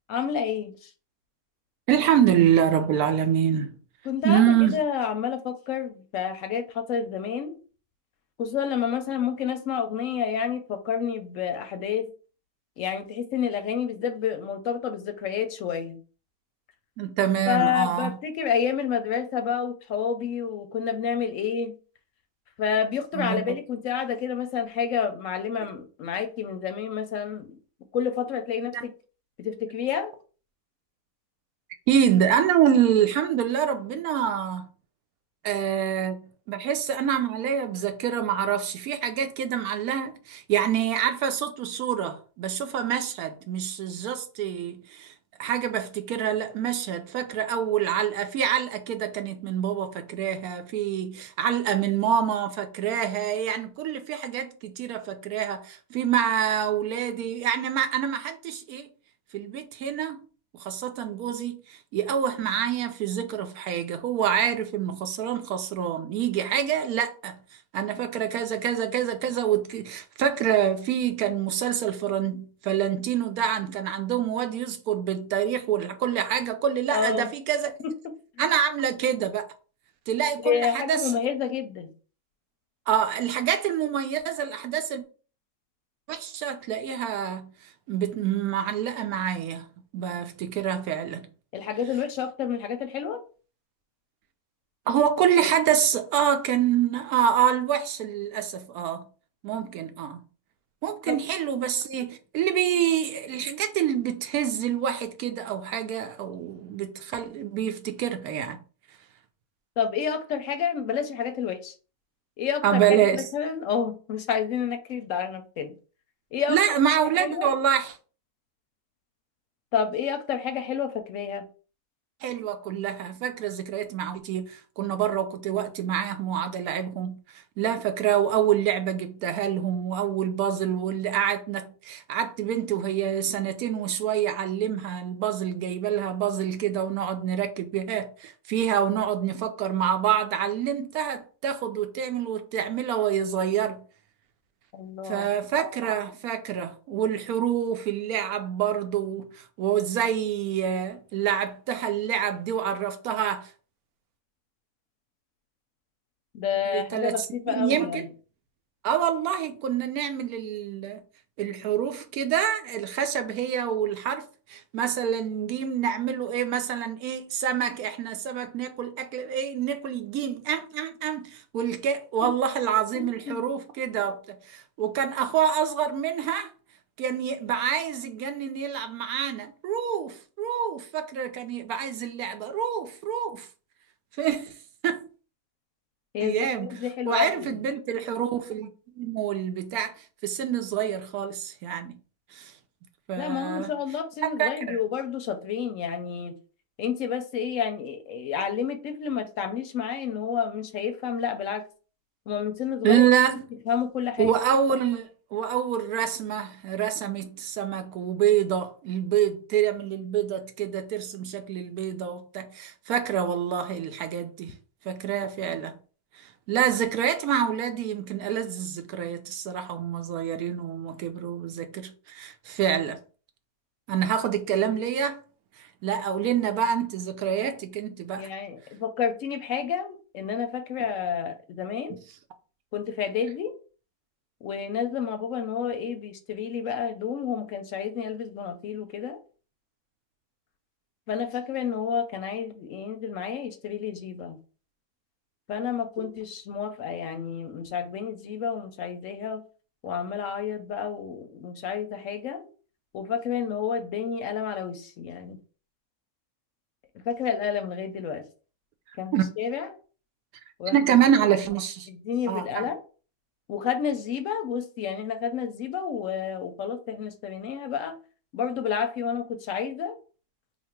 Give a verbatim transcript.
عاملة ايه؟ الحمد لله رب العالمين. كنت قاعدة كده مم. عمالة أفكر في حاجات حصلت زمان، خصوصا لما مثلا ممكن أسمع أغنية يعني تفكرني بأحداث. يعني تحس إن الأغاني بالذات ب- مرتبطة بالذكريات شوية. تمام، اه. فبفتكر أيام المدرسة بقى وصحابي وكنا بنعمل ايه. فبيخطر على بالي، كنت قاعدة كده مثلا حاجة معلمة معاكي من زمان، مثلا كل فترة تلاقي نفسك بتفتكريها. اكيد انا والحمد لله ربنا. آه بحس انعم عليا بذاكره، ما اعرفش في حاجات كده معلقه. يعني عارفه صوت وصوره بشوفها مشهد، مش جاست حاجه بفتكرها، لا مشهد. فاكره اول علقه، في علقه كده كانت من بابا فاكراها، في علقه من ماما فاكراها، يعني كل في حاجات كتيره فاكراها. في مع اولادي، يعني ما انا ما حدش ايه في البيت هنا، وخاصه جوزي يقوح معايا في ذكرى في حاجة هو عارف انه خسران خسران، يجي حاجة لا انا فاكرة كذا كذا كذا كذا وتك... فاكرة في كان مسلسل فرن... فلانتينو ده، عن كان عندهم واد يذكر بالتاريخ وكل حاجة، كل لا ده اه. في كذا. انا عاملة كده بقى، تلاقي كل دي حاجة حدث. مميزة جدا. اه، الحاجات المميزة، الاحداث الوحشة تلاقيها بت... معلقة معايا، بفتكرها فعلا. الحاجات الوحشة أكتر من الحاجات الحلوة. هو كل حدث اه كان اه اه الوحش للأسف، اه ممكن اه ممكن طب حلو، بس اللي بي الحاجات اللي بتهز الواحد كده او حاجة او بتخل بيفتكرها يعني. طب ايه اكتر حاجة، بلاش الحاجات الوحشة، ايه اه اكتر حاجة بلاش. مثلا، اه مش عايزين ننكد على نفسنا، ايه اكتر لا، مع حاجة اولادي حلوة؟ والله طب ايه اكتر حاجة حلوة فاكراها؟ حلوة كلها، فاكرة ذكريات مع اختي. كنا بره وكنت وقت معاهم وقعد ألعبهم. لا فاكراه، وأول لعبة جبتها لهم، وأول بازل، واللي قعدنا قعدت بنتي وهي سنتين وشوية علمها البازل، جايبة لها بازل كده ونقعد نركب بها فيها ونقعد نفكر مع بعض. علمتها تاخد وتعمل وتعملها وهي صغيرة. الله. ففاكرة فاكرة، والحروف اللعب برضو، وازاي لعبتها اللعب دي وعرفتها ده حاجة لثلاث لطيفة سنين قوي يمكن. يعني. اه والله كنا نعمل ال- الحروف كده، الخشب هي والحرف. مثلا جيم نعمله ايه، مثلا ايه سمك، احنا سمك ناكل اكل ايه، ناكل الجيم ام ام ام والك والله العظيم الحروف كده وبتاع. وكان اخوها اصغر منها، كان يبقى عايز يتجنن يلعب معانا روف روف، فاكرة كان يبقى عايز اللعبة روف روف. هي ايام. الذكريات دي حلوة قوي وعرفت يعني. بنت الحروف الجيم والبتاع في سن صغير خالص يعني. ف لا، ما هو ما شاء الله في سن صغير بيبقوا فاكره. برضه شاطرين يعني. انتي بس ايه يعني، إيه- علمي الطفل ما تتعامليش معاه ان هو مش هيفهم، لا بالعكس، هما من سن صغير لا، يفهموا كل حاجة. واول واول رسمه رسمت سمك وبيضه، البيض تعمل البيضه كده، ترسم شكل البيضه وبتاع. فاكره والله الحاجات دي، فاكراها فعلا. لا، ذكرياتي مع أولادي يمكن ألذ الذكريات الصراحة، هم صغيرين وهم كبروا وذاكر فعلا. أنا هاخد الكلام ليا. لا قولي لنا بقى انت ذكرياتك انت بقى. يعني فكرتيني بحاجة، ان انا فاكرة زمان كنت في اعدادي، ونازلة مع بابا ان هو ايه بيشتري لي بقى هدوم، هو ما كانش عايزني البس بناطيل وكده. فانا فاكرة ان هو كان عايز ينزل معايا يشتري لي جيبة، فانا ما كنتش موافقة، يعني مش عاجباني الجيبة ومش عايزاها، وعمالة اعيط بقى ومش عايزة حاجة. وفاكرة ان هو اداني قلم على وشي يعني، فاكرة القلم لغاية دلوقتي. كان في الشارع وراح انا كمان على فيش. مديني اه. بالقلم، وخدنا الزيبة. بصي يعني احنا خدنا الزيبة و- وخلاص احنا اشتريناها بقى برضو بالعافية، وانا ما كنتش عايزة.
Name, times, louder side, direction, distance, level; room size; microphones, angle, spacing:
voice 1, 0.1-0.9 4.0-7.6 8.4-12.1 12.8-16.0 17.5-21.8 22.6-27.6 27.9-28.9 29.4-30.1 76.9-77.3 77.8-78.0 80.4-81.9 91.5-93.2 101.1-101.2 109.8-111.7 112.4-115.7 116.3-116.6 117.2-117.5 119.7-121.5 144.7-145.3 156.3-158.1 173.0-173.5 186.1-187.6 193.2-196.3 196.8-201.7 202.3-203.0 203.7-204.3 228.1-232.0 232.7-233.5 234.4-239.2 241.1-244.4 245.5-249.4 249.8-252.5 252.9-255.4 257.0-258.2 259.0-259.7 260.6-260.9 261.9-262.8 263.5-268.0 268.3-269.9, left 7 dB, 70° left, 0.8 m, -29 dB
voice 2, 1.9-3.7 4.2-4.8 17.0-18.1 23.1-23.6 28.7-28.8 31.9-34.7 35.4-45.1 45.4-58.9 59.3-60.2 60.6-67.4 67.7-77.7 78.4-79.5 80.1-81.0 82.9-85.0 86.1-87.5 87.9-89.7 89.9-91.3 94.9-99.0 99.4-100.2 100.8-108.6 112.6-113.2 116.5-118.0 122.2-127.2 127.6-143.8 145.0-153.5 156.7-158.1 158.8-161.0 161.4-176.5 177.0-183.5 184.2-184.6 184.8-185.1 186.2-186.8 187.1-188.7 189.0-189.9 190.2-191.9 192.3-192.5 193.1-193.7 194.4-194.8 202.8-203.4 204.2-214.6 214.9-215.8 216.5-223.0 223.9-225.2 225.6-228.3 259.1-259.2 260.7-261.9 262.3-262.7, right 9 dB, 85° right, 1.1 m, -26 dB
2.8 x 2.5 x 4.3 m
omnidirectional pair, 1.5 m